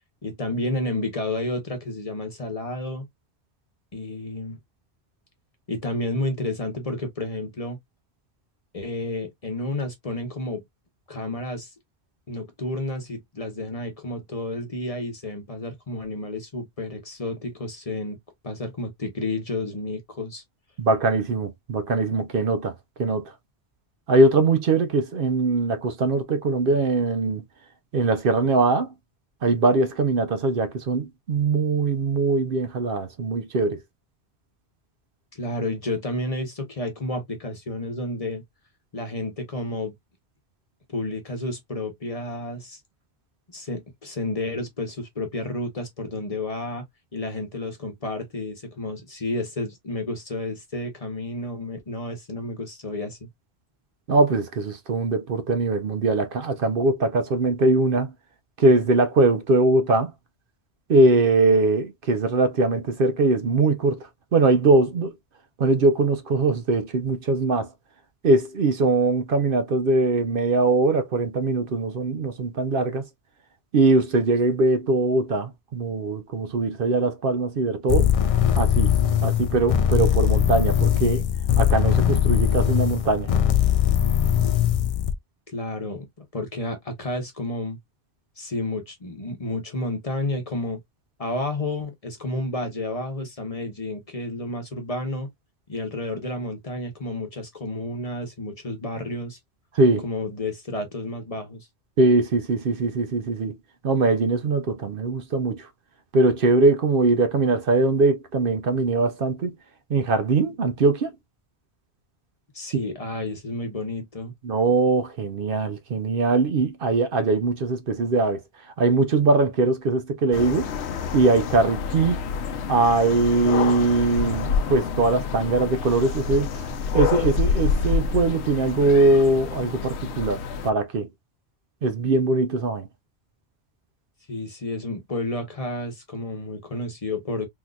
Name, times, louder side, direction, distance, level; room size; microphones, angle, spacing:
voice 1, 0.2-3.1 3.9-4.6 5.7-7.8 8.7-10.6 11.1-11.7 12.3-18.2 18.4-20.4 35.3-38.4 38.9-39.9 40.9-42.8 43.5-46.8 47.1-53.3 85.5-87.8 88.4-90.8 91.2-95.3 95.7-99.4 100.0-101.7 112.5-114.3 134.3-137.5, left 2 dB, 35° left, 0.9 m, -31 dB
voice 2, 20.8-22.7 23.0-23.3 24.1-27.4 27.9-28.9 29.4-33.8 54.1-58.1 58.6-60.1 60.9-65.1 65.6-67.7 68.2-73.0 73.7-78.1 78.6-78.9 79.2-81.3 81.6-83.3 99.8-100.0 102.0-103.6 103.8-105.7 106.1-109.5 109.9-111.1 114.4-118.4 118.8-120.7 121.1-122.2 122.7-131.1 131.8-132.9, right 3 dB, 60° right, 0.8 m, -21 dB
sound 1, 77.9-85.2, left 9 dB, 55° left, 0.4 m, -20 dB
sound 2, 120.3-130.7, left 5 dB, 90° left, 0.9 m, -28 dB
3.8 x 2.8 x 2.3 m
omnidirectional pair, 1.1 m